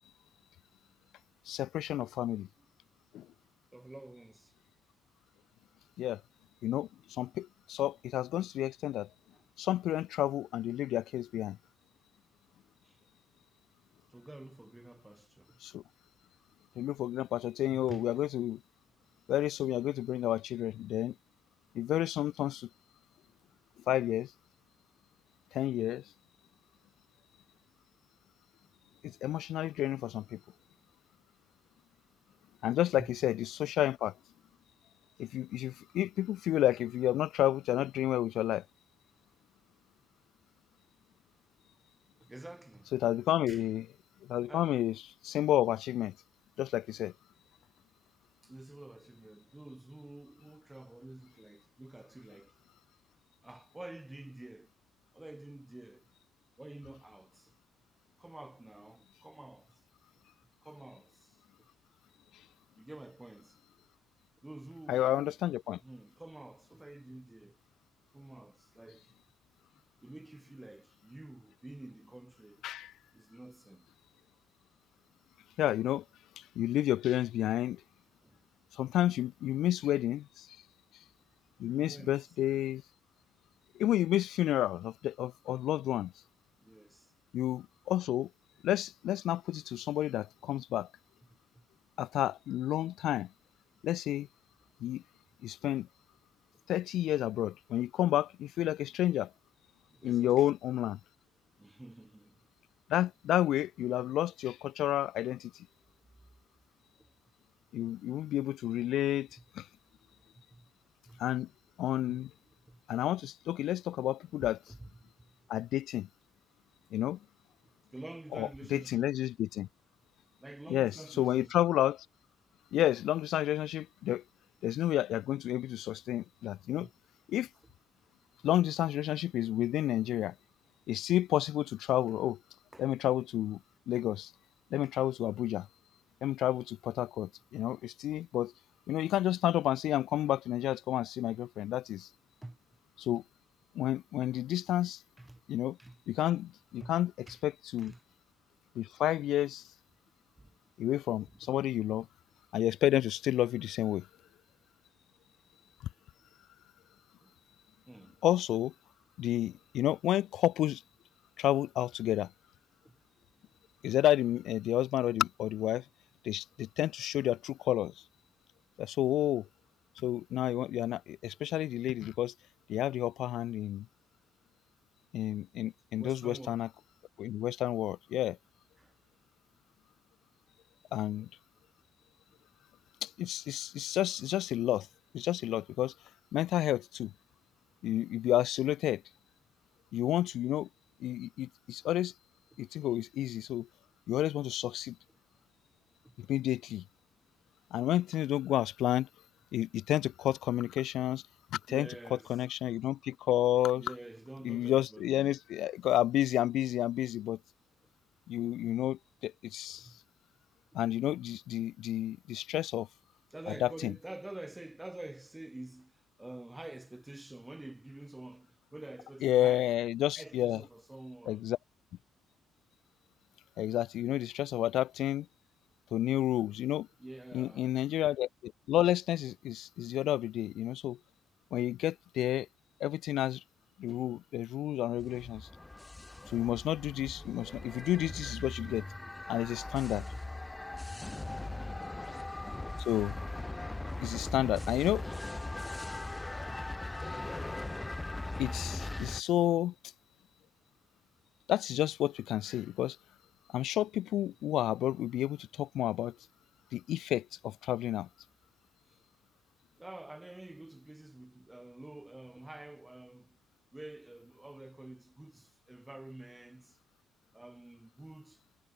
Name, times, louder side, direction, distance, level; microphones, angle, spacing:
voice 1, 1.5-2.5 3.1-3.3 6.0-6.2 6.6-9.1 9.6-11.6 15.6-15.8 16.8-18.6 19.3-21.1 21.7-22.7 23.9-24.3 25.5-26.0 29.0-30.4 32.6-34.1 35.2-38.6 42.9-43.9 44.3-44.9 45.2-46.1 46.6-47.1 64.9-65.8 72.6-72.9 75.6-76.0 76.4-77.8 78.7-80.5 81.6-82.8 83.8-86.1 87.3-88.3 88.6-90.9 92.0-93.3 93.8-94.3 94.8-95.0 95.4-95.9 96.7-99.3 100.0-101.0 102.9-105.7 107.7-109.3 109.5-109.7 111.2-111.5 111.8-112.3 112.9-114.6 115.5-116.1 116.9-117.2 118.3-119.7 120.7-120.9 121.2-122.1 122.7-124.2 124.6-126.9 127.3-127.5 128.4-130.3 130.9-132.4 132.8-133.6 133.9-134.3 134.7-135.7 136.2-138.5 138.9-142.1 143.0-143.2 143.7-145.0 145.5-145.8 146.1-147.1 147.4-147.9 148.8-149.6 150.8-152.1 152.5-154.1 158.2-158.7 159.2-160.8 161.4-162.3 163.8-165.8 166.2-167.9 168.8-169.5 170.0-172.3 172.7-173.9 175.1-176.7 177.2-178.4 180.9-181.3 183.0-184.9 185.1-185.9 186.3-187.1 187.8-189.0 189.9-190.7 191.0-192.1 192.6-193.7 194.1-194.9 196.2-196.8 197.7-199.1 199.5-201.2 201.5-201.9 202.3-203.8 204.4-207.4 208.3-209.9 210.7-212.9 213.6-213.9 219.2-220.6 221.3-221.6 223.6-225.3 225.9-226.9 227.3-231.0 231.5-232.5 232.8-233.4 233.8-235.5 236.3-238.8 239.3-240.0 242.8-243.2 244.0-245.0 248.4-249.7 251.5-253.0 253.5-256.1 256.7-258.1, left 13 dB, 80° left, 0.5 m, -31 dB
voice 2, 3.7-4.5 9.3-9.4 12.9-13.0 14.1-15.6 17.7-18.1 33.0-33.1 42.2-42.9 43.5-43.6 44.5-44.7 48.4-52.6 53.4-54.7 55.1-56.1 56.6-57.5 58.2-59.8 60.6-61.4 62.8-63.6 64.4-65.3 65.7-67.6 68.1-69.1 70.0-72.6 73.1-73.9 78.2-78.3 81.7-82.3 86.6-87.1 91.5-91.6 99.9-100.5 101.6-102.4 107.0-107.1 110.4-110.7 111.1-111.2 112.1-112.2 112.7-112.8 114.4-114.9 115.2-115.4 117.9-119.1 120.4-121.5 126.8-126.9 132.7-132.9 142.4-142.6 145.2-145.4 145.8-146.0 146.8-147.0 147.3-147.4 147.8-148.0 150.4-150.5 157.2-157.3 157.9-158.2 162.8-163.0 176.0-176.7 178.8-178.9 191.8-191.9 192.7-192.8 196.0-196.2 201.7-202.3 203.8-205.4 208.4-208.5 209.8-210.0 210.7-210.8 213.3-219.7 220.2-221.5 227.0-227.7 233.9-234.0 240.1-240.2 241.4-241.9 245.9-246.1 246.5-246.7 259.8-263.4 263.7-266.8 267.3-268.4, right 2 dB, 10° right, 5.2 m, -49 dB
sound 1, 235.0-249.2, left 2 dB, 15° left, 1.9 m, -40 dB
cardioid pair, 90°, 0 cm